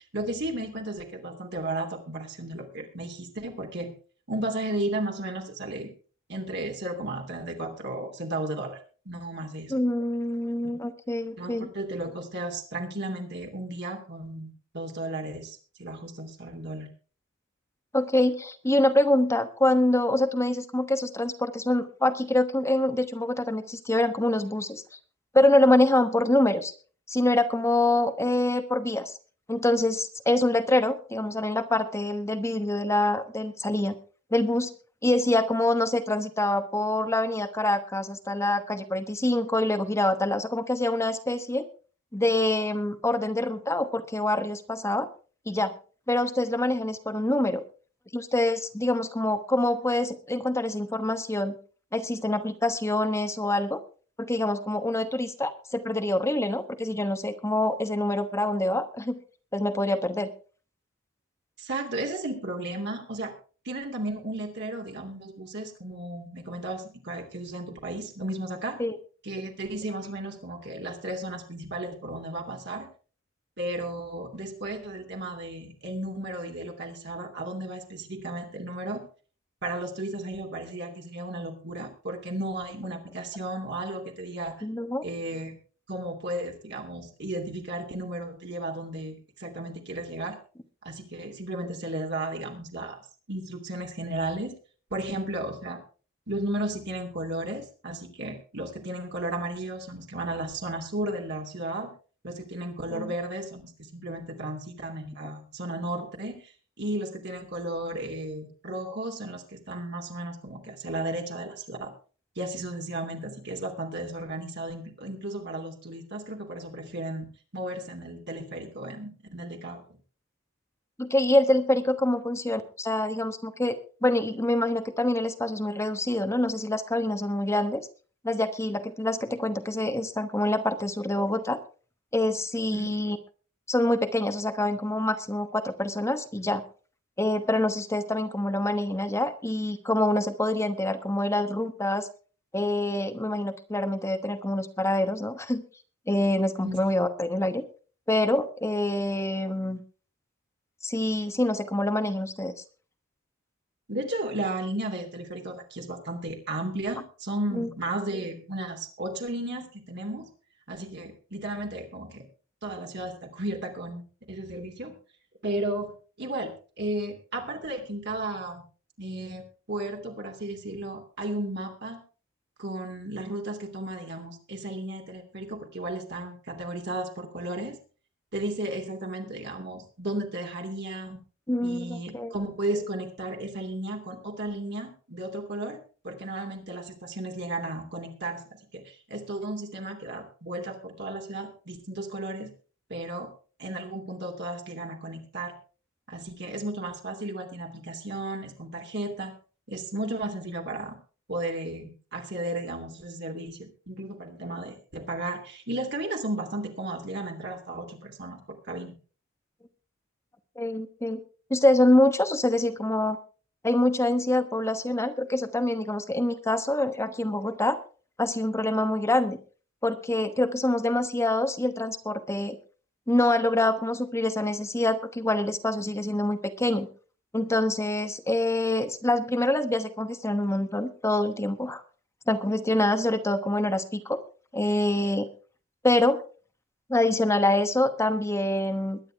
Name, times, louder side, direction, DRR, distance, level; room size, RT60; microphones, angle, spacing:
voice 1, 0.1-3.9 4.3-5.9 6.3-8.8 9.0-9.7 10.6-10.8 11.4-16.9 61.6-63.4 63.6-68.8 69.2-72.9 73.6-79.0 79.6-84.6 85.0-85.5 85.9-90.4 90.8-93.0 93.3-94.5 94.9-95.8 96.3-101.9 102.2-106.5 106.8-111.9 112.4-117.3 117.5-119.8 132.7-132.9 146.6-146.8 153.9-160.3 160.7-162.2 162.6-164.0 164.3-164.9 165.4-165.9 166.2-168.6 169.0-172.0 172.6-177.8 178.3-181.2 181.6-185.8 186.0-188.4 188.7-192.5 192.9-193.3 193.6-195.5 196.1-199.3 199.7-201.0 201.3-208.4 208.7-208.9, right 1 dB, 55° right, 2 dB, 2.8 m, -34 dB
voice 2, 9.7-11.7 17.9-24.8 25.3-26.7 27.1-29.2 29.5-33.9 34.3-34.7 35.0-41.6 42.1-45.1 45.5-45.7 46.1-47.6 48.1-51.6 51.9-53.8 54.2-59.2 59.5-60.3 68.8-69.0 84.6-85.0 102.9-103.1 121.0-127.8 128.2-131.6 132.1-133.2 133.7-136.6 137.2-142.1 142.5-145.6 146.1-147.6 148.1-149.8 150.8-152.5 157.5-157.7 181.5-182.3 210.6-211.2 211.5-213.2 213.6-217.8 218.2-219.4 219.8-222.6 223.1-226.9 227.3-231.8 232.3-234.2 234.5-235.3 235.8-236.2 236.9-239.0, left 1 dB, 15° left, 8 dB, 1.1 m, -25 dB
22.0 x 9.7 x 3.4 m, 0.38 s
head